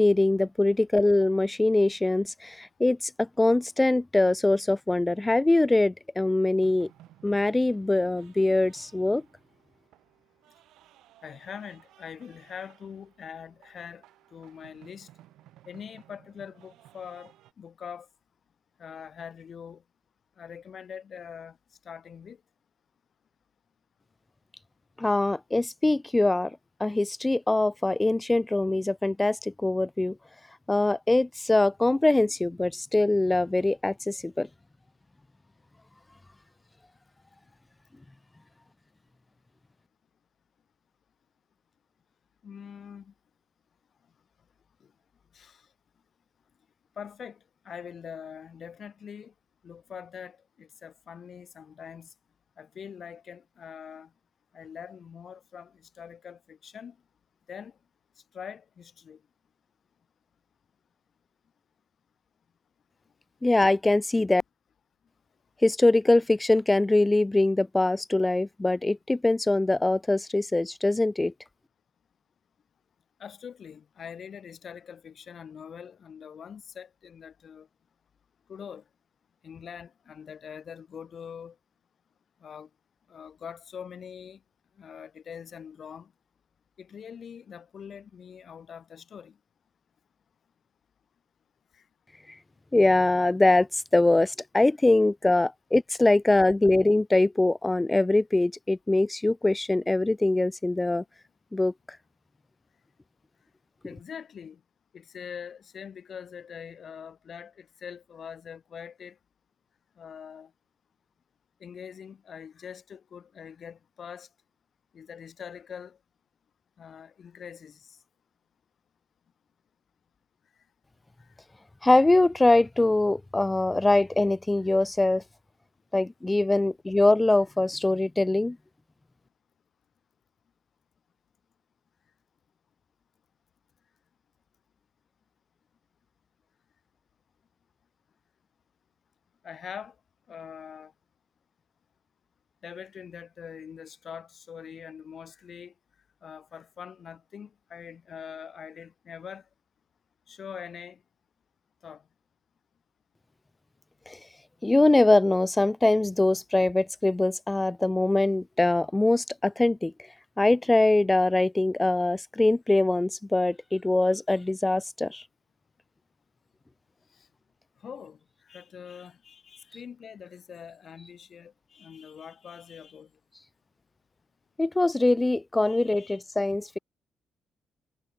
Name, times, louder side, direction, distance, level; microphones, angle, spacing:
voice 1, 0.0-6.9 7.2-9.2 25.0-30.2 30.7-34.5 63.4-64.4 65.6-71.3 92.7-101.0 101.5-101.7 121.8-125.2 125.9-128.6 154.1-154.2 154.6-159.9 160.4-165.2 174.6-176.8, left 2 dB, 15° left, 0.3 m, -23 dB
sound 1, 6.6-17.5, right 14 dB, 85° right, 4.2 m, -58 dB
voice 2, 11.2-14.0 14.3-15.1 15.7-18.1 18.8-19.8 20.4-21.6 21.8-22.4 42.4-43.1 45.3-45.7 47.0-47.4 47.6-49.3 49.6-52.1 52.6-54.1 54.5-57.0 57.5-57.7 58.3-59.2 73.2-77.7 78.5-78.8 79.4-81.6 82.4-82.7 83.1-84.4 84.8-86.1 86.8-89.4 91.7-91.8 103.8-104.6 104.9-109.2 110.0-110.5 111.6-114.3 114.9-116.0 116.8-118.0 121.2-121.3 139.4-139.9 140.3-140.9 142.6-145.7 146.2-149.5 150.3-151.0 151.8-152.0 167.1-167.3 167.8-173.1 175.6-176.2, left 7 dB, 55° left, 6.2 m, -43 dB
cardioid pair, 90°, 0 cm